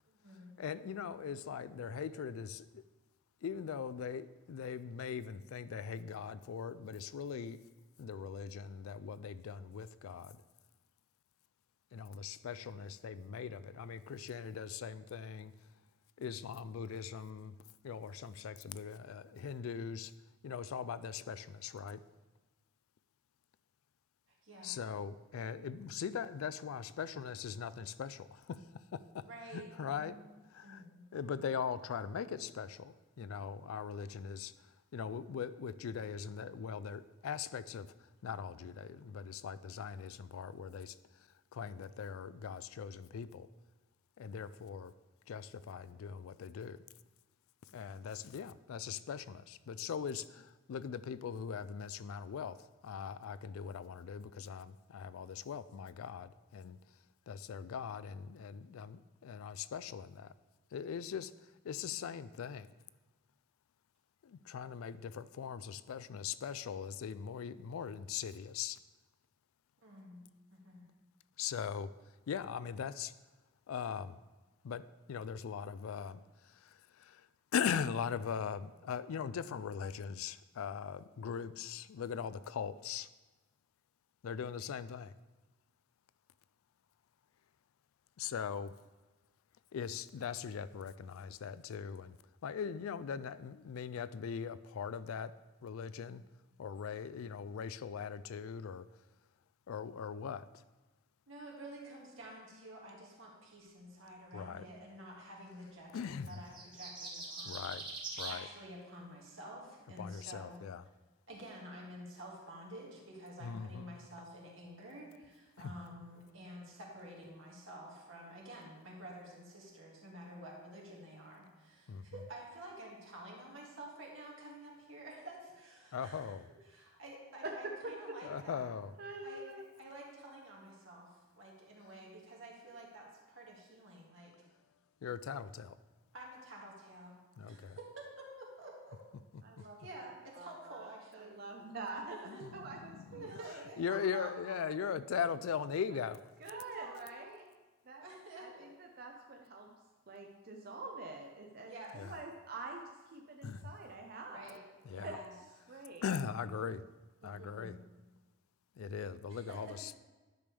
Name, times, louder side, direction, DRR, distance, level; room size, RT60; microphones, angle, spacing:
voice 1, 0.0-0.6 24.3-24.7 25.4-25.7 29.3-30.2 30.6-31.1 69.8-70.9 101.3-107.8 108.3-110.6 111.3-126.3 126.7-128.7 129.2-134.4 136.1-137.2 137.4-139.0 139.6-141.4 142.1-142.4 143.1-143.8 146.4-147.5 148.0-148.7 151.7-152.1 154.3-154.6 154.9-155.3 157.2-157.8 159.2-159.8, right 1 dB, 70° right, -2 dB, 2.1 m, -50 dB
voice 2, 0.6-2.8 3.4-7.6 8.0-10.4 11.9-15.5 16.2-17.6 17.8-20.1 20.4-22.0 24.6-28.6 28.9-29.2 29.5-30.2 30.5-30.8 31.1-34.5 34.9-37.9 38.2-41.0 41.5-43.5 44.2-44.9 45.3-46.8 47.7-52.6 52.8-56.8 57.3-60.3 60.7-61.3 61.6-62.7 64.2-68.8 71.4-71.9 72.3-73.1 73.7-74.2 74.6-74.8 75.1-76.2 76.6-76.7 77.0-77.2 77.5-83.1 84.2-85.1 88.2-88.7 89.7-92.2 92.4-95.3 95.6-96.2 96.6-98.9 99.7-100.4 104.3-104.7 105.9-106.3 107.4-107.8 108.2-108.5 110.0-110.8 113.4-113.9 115.6-115.7 121.9-122.1 125.9-126.5 128.2-128.9 135.0-135.7 137.4-137.8 142.3-142.6 142.9-143.2 143.8-146.2 151.9-152.2 153.4-153.7 154.9-155.2 156.0-156.8 157.2-157.8 158.8-160.0, left 7 dB, 90° left, 16 dB, 0.4 m, -40 dB
sound 1, 106.3-108.4, right 3 dB, 20° right, 1.7 m, -43 dB
voice 3, 129.0-129.7 139.4-140.9 141.2-142.0 142.5-144.6 145.9-146.1 146.4-147.4 147.9-148.0 148.4-148.5 148.8-149.7 150.1-154.6 155.0-155.1 155.7-156.0, right 3 dB, 45° right, 2 dB, 0.6 m, -46 dB
10.5 x 6.8 x 3.4 m, 1.2 s
head